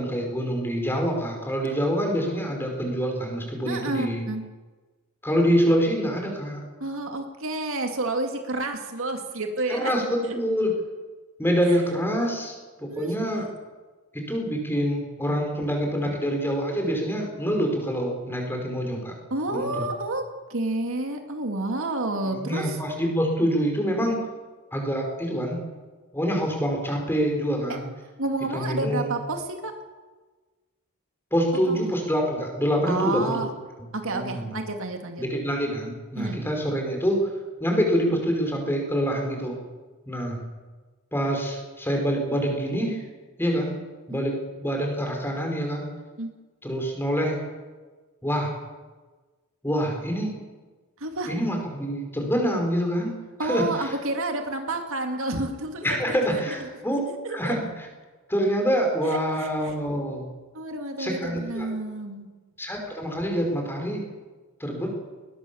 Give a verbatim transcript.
Kayak gunung di Jawa, Kak. Kalau di Jawa kan biasanya ada penjual kan, meskipun itu di Heeh. kalau di Sulawesi nggak ada, Kak. Oh, oke. Sulawesi keras, Bos, gitu ya. Keras, betul. Medanya keras, pokoknya itu bikin orang pendaki-pendaki dari Jawa aja biasanya ngeluh tuh kalau naik Latimojong, Kak, gunung tuh. Oh, oke. Oh, wow. Nah, Terus? pas di pos tujuh itu memang agak itu kan, pokoknya haus banget, capek juga kan, Eh, kita ngomong-ngomong ada minum. berapa pos sih, Kak? Pos tujuh, Totalnya? pos delapan, Kak, delapan itu udah pos Oh, tujuh, oke oke. mhm, Lanjut lanjut lanjut. dikit lagi kan. Nah, Mhm. kita sorenya itu nyampe tuh di pos tujuh sampai kelelahan gitu. Nah, pas saya balik badan gini, iya kan, Mmm. balik badan ke arah kanan ya kan, Mmm. terus noleh, wah wah ini Apa? ini matahari terbenam gitu kan. Oh, aku kira ada penampakan kalau waktu matahari terbenam. Bukan, ternyata wow, Oh, ada saya matahari kaget, Kak. terbenam. Saya pertama kali lihat matahari terben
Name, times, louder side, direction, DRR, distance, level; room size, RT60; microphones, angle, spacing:
voice 1, 0.0-4.2 5.2-6.6 9.7-10.8 11.4-13.5 14.1-19.1 19.5-19.9 22.2-24.2 24.7-25.6 26.1-27.9 28.5-29.1 31.3-33.4 34.1-34.6 35.2-37.3 37.6-39.6 40.1-40.4 41.1-43.0 43.4-43.7 44.1-45.9 46.6-47.4 48.2-48.5 49.6-50.3 51.3-53.1 53.4-53.9 55.8-57.0 57.3-57.9 58.3-60.3 61.0-61.7 62.6-64.0 64.6-64.9, equal, 10° left, 1 dB, 5.3 m, -26 dB
voice 2, 3.7-4.4 6.8-9.9 10.2-10.4 11.7-11.8 12.9-13.1 16.0-16.2 19.3-22.8 28.2-29.7 31.7-31.9 32.9-33.5 33.9-35.2 36.2-36.4 44.1-44.3 46.2-46.3 51.0-51.3 53.4-56.5 57.1-57.6 59.1-59.8 60.5-62.3, right 2 dB, 65° right, 4 dB, 2.4 m, -30 dB
20.5 x 20.5 x 7.2 m, 1.3 s
head